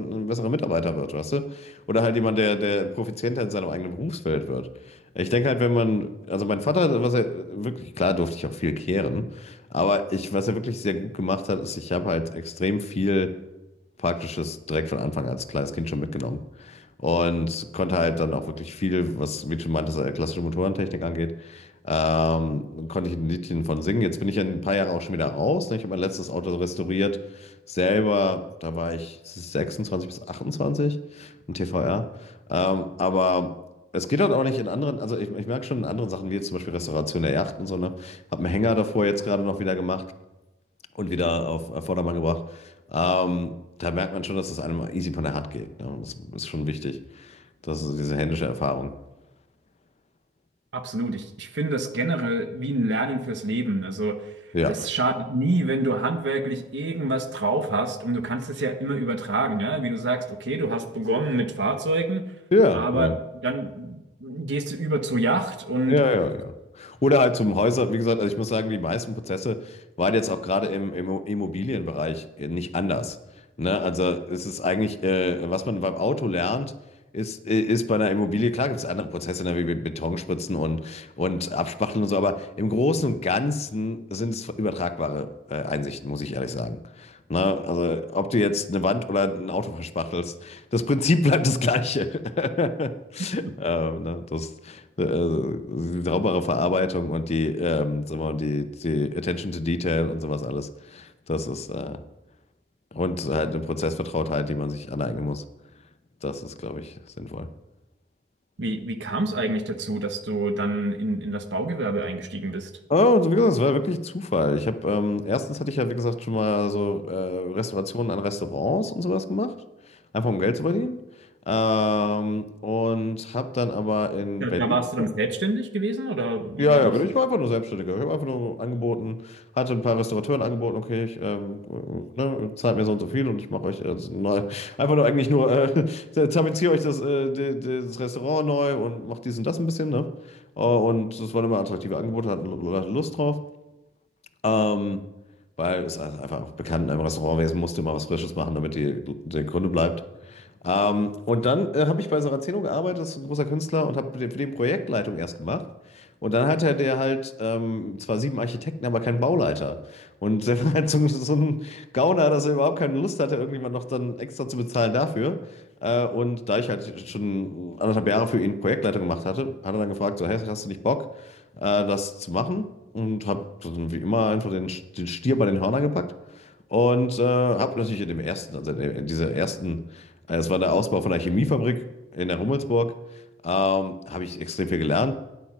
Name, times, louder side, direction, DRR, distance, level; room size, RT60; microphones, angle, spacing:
voice 1, 0.0-13.3 14.0-33.5 33.9-40.0 41.0-43.5 43.8-47.4 47.7-48.9 54.5-54.9 62.5-63.1 65.9-73.2 73.6-76.7 77.1-102.0 102.9-105.4 106.2-107.5 112.9-119.5 120.1-121.0 121.5-124.6 126.6-143.4 144.4-145.0 145.6-149.9 150.3-155.6 155.9-165.4 165.8-171.0 171.2-172.7 172.9-176.1 176.4-176.5 176.7-181.8 182.1-182.9 183.4-185.1, left 2 dB, 35° left, 12 dB, 0.6 m, -25 dB
voice 2, 50.7-54.1 54.7-62.2 62.7-63.1 63.4-66.0 108.6-112.7 124.4-126.9, right 2 dB, 90° right, 9 dB, 1.1 m, -26 dB
9.5 x 8.6 x 6.0 m, 1.0 s
head